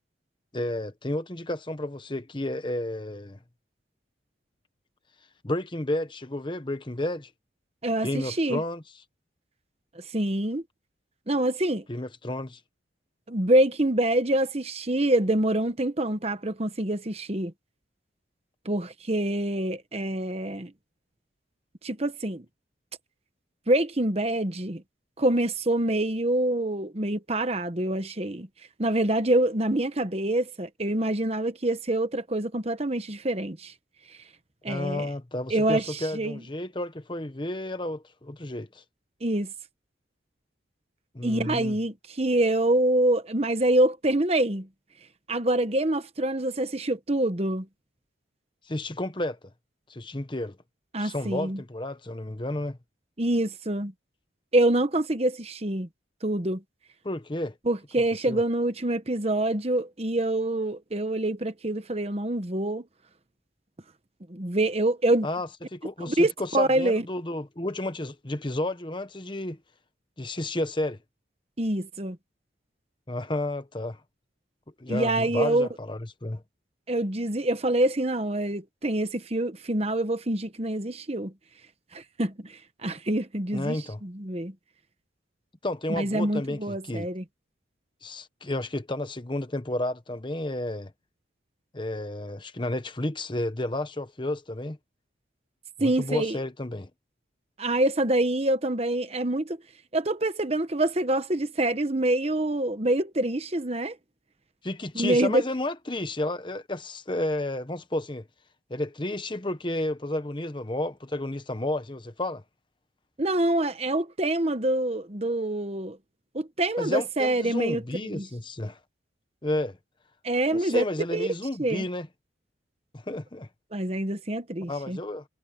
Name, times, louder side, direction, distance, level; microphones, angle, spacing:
voice 1, 0.5-3.4 5.4-7.3 8.0-8.8 11.9-12.6 34.7-38.8 41.1-41.8 48.7-49.4 49.9-50.6 51.0-52.8 57.0-57.5 58.3-58.4 65.2-69.6 70.2-71.0 73.1-74.0 74.8-76.4 83.5-84.0 85.6-87.1 88.0-90.9 91.7-94.8 95.8-96.9 104.6-108.3 108.7-112.4 116.8-118.8 119.4-119.8 120.5-122.1 122.9-123.5 124.7-125.2, left 1 dB, 25° left, 1.0 m, -31 dB
voice 2, 7.8-8.6 9.9-10.6 11.3-11.8 13.3-17.5 18.6-20.7 21.8-22.4 23.7-24.8 25.2-28.5 28.8-33.7 34.6-35.1 35.5-36.4 39.2-39.5 41.2-44.7 45.3-47.7 50.9-51.6 53.2-53.9 54.5-55.9 56.2-56.6 57.6-62.8 64.3-65.3 66.0-67.0 71.6-72.2 74.9-75.7 76.9-81.3 81.9-84.5 86.0-87.2 95.8-96.4 97.6-99.6 99.9-104.0 104.9-105.4 113.2-116.0 116.3-118.3 120.2-120.9 121.1-121.3 121.6-121.9 123.7-125.0, right 1 dB, 30° right, 1.1 m, -26 dB
head